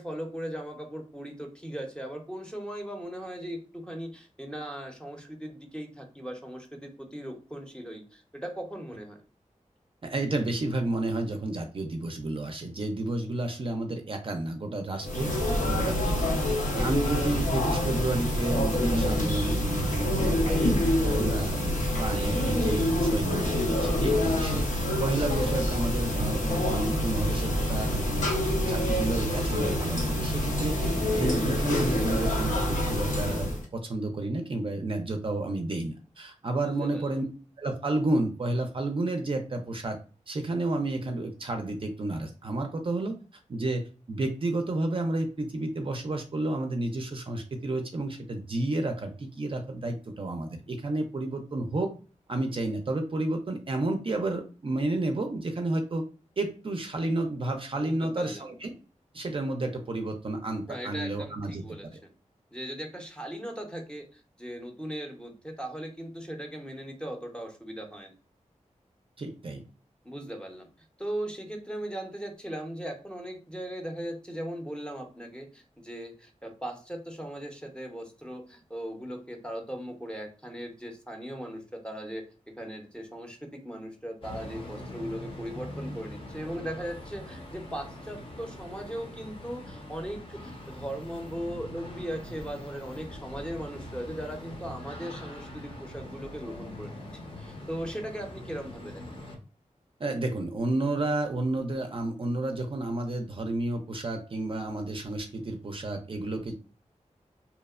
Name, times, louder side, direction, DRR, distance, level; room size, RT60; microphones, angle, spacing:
voice 1, 0.0-9.2 36.5-37.2 57.8-58.6 60.7-62.1 62.5-68.1 70.0-70.7 71.0-97.0 97.4-99.0, equal, 5° left, 3 dB, 0.6 m, -38 dB
voice 2, 10.0-15.3 15.6-16.5 16.7-20.7 21.0-37.2 37.6-40.0 40.3-43.2 43.5-51.9 52.3-56.0 56.4-58.7 59.1-62.0 69.2-69.6 100.0-106.5, right 2 dB, 45° right, 4 dB, 0.4 m, -31 dB
sound 1, 15.0-33.6, left 1 dB, 90° left, 0.7 m, -26 dB
sound 2, 84.2-99.4, left 1 dB, 45° left, 0.6 m, -43 dB
2.8 x 2.0 x 2.3 m, 0.35 s
wide cardioid pair, 70°, 13 cm